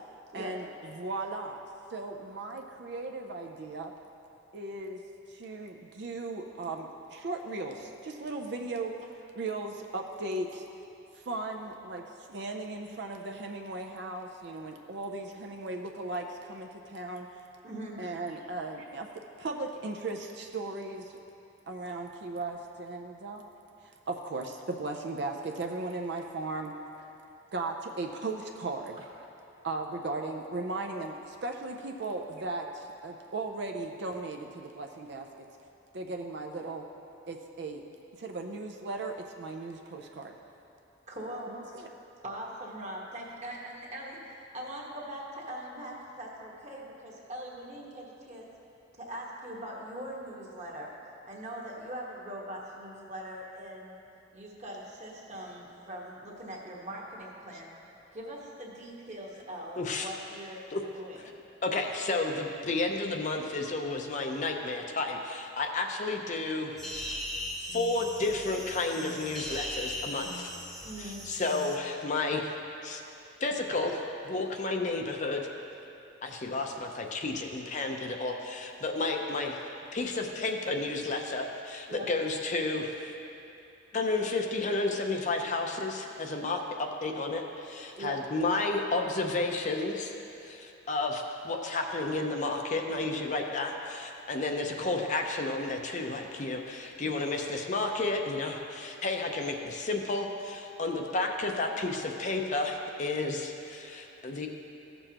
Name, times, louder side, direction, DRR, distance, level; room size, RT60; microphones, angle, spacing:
voice 1, 0.3-1.6 1.9-3.9 4.5-5.0 5.3-8.9 9.3-10.7 11.3-12.0 12.3-17.3 18.0-19.1 19.4-21.2 21.7-23.4 24.1-26.7 27.5-29.1 29.6-35.3 35.9-36.8 37.3-37.8 38.1-40.3 41.5-41.9, right 2 dB, 60° right, 2 dB, 0.5 m, -37 dB
voice 2, 17.6-18.4 41.1-41.9 42.2-44.2 44.5-48.5 48.9-50.9 51.2-53.9 54.3-57.7 58.1-60.7 60.9-61.2 70.8-71.3 81.9-82.1 87.9-88.2, right 1 dB, 35° right, -2 dB, 1.3 m, -41 dB
voice 3, 59.8-60.1 60.7-60.8 61.6-66.8 67.0-67.2 67.7-70.5 71.0-72.5 72.8-73.0 73.4-75.5 76.2-83.1 83.9-90.1 90.4-104.5, left 2 dB, 40° left, 3 dB, 0.6 m, -32 dB
sound 1, 66.8-71.8, equal, ahead, 0.9 m, -39 dB
15.0 x 6.9 x 2.9 m, 2.8 s
head